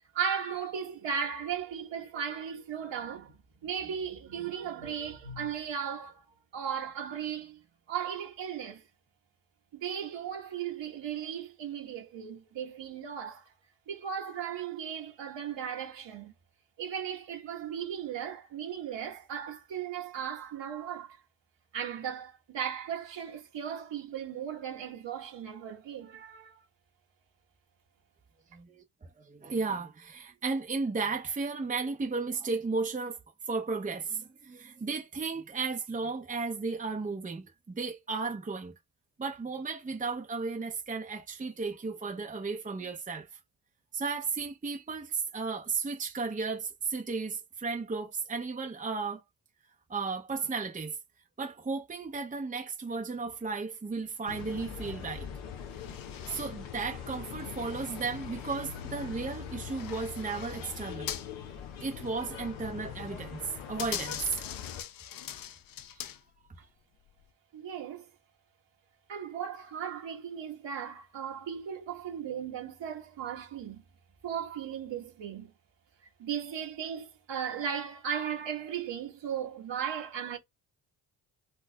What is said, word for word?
I have noticed that when people finally slow down, maybe during a break, a layoff, or a break, or even illness, they don't feel re- relief immediately. They feel lost because running gave uh, them direction. Even if it was meaningless, meaningless, a stillness asked, "Now what?" And the, that question scares people more than exhaustion ever did. Yeah, and in that fear, many people mistake motion f- for progress. They think as long as they are moving, they are growing. But moment without awareness can actually take you further away from yourself. So I've seen people uh, switch careers, cities, friend groups, and even uh, uh, personalities, but hoping that the next version of life will finally feel right. So that comfort follows them because the real issue was never external. It was internal evidence, avoidance. Yes, and what's heartbreaking is that uh, people often blame themselves harshly for feeling this way. They say things uh, like, "I have everything, so why am I?"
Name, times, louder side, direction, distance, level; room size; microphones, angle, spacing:
voice 1, 0.1-6.2 6.5-8.8 9.7-13.5 13.9-16.3 16.8-21.2 21.7-26.6 67.5-68.0 69.1-73.8 74.2-75.5 76.2-80.4, right 8 dB, 70° right, 1.3 m, -36 dB
voice 2, 28.5-28.8 29.2-33.2 33.5-38.7 39.2-43.3 43.9-49.2 49.9-51.0 51.4-55.3 56.3-61.1 61.8-64.4, right 4 dB, 20° right, 0.6 m, -34 dB
sound 1, 54.3-64.8, left 8 dB, 80° left, 0.9 m, -42 dB
sound 2, 55.6-56.5 57.1-61.3 61.6-61.7 62.5-62.9 63.4-66.5 67.1-67.3, left 10 dB, 50° left, 0.6 m, -43 dB
4.2 x 2.5 x 2.2 m
supercardioid pair, 55°, 45 cm